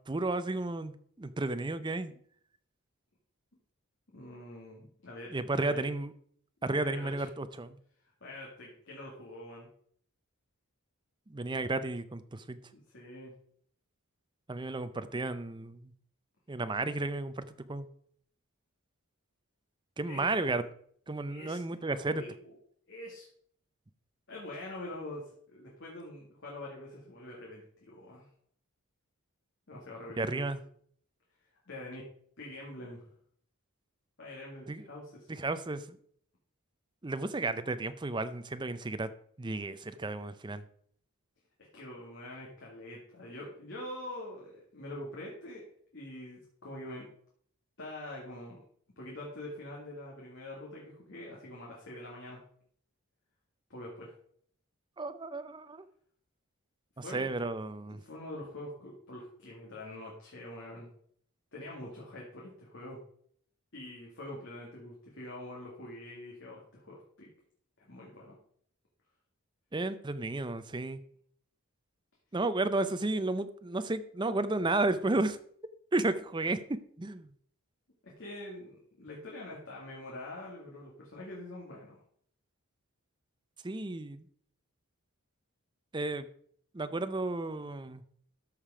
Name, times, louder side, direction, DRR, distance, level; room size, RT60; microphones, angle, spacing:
voice 1, 0.1-2.1 5.3-6.1 6.6-7.8 11.3-12.6 14.5-15.9 16.5-17.9 20.0-20.6 21.1-22.2 30.2-30.6 34.7-34.9 35.3-36.0 37.0-39.1 39.4-40.6 55.0-55.9 57.0-58.0 69.7-71.0 72.3-75.4 75.9-76.6 77.0-77.3 83.6-84.3 85.9-86.3 86.7-88.0, right 2 dB, 20° right, 11 dB, 0.5 m, -33 dB
voice 2, 4.1-5.9 6.6-7.3 8.2-9.7 12.7-13.3 20.1-20.3 21.3-22.5 22.9-23.2 24.3-28.3 29.7-30.5 31.7-32.0 32.4-33.1 34.2-35.3 41.6-45.6 45.9-47.1 47.8-48.6 49.0-52.4 53.7-54.1 57.0-57.3 57.9-60.9 61.5-63.0 63.7-67.3 67.8-68.4 78.0-82.0, left 1 dB, 55° left, -3 dB, 2.1 m, -45 dB
13.0 x 5.1 x 4.9 m, 0.62 s
head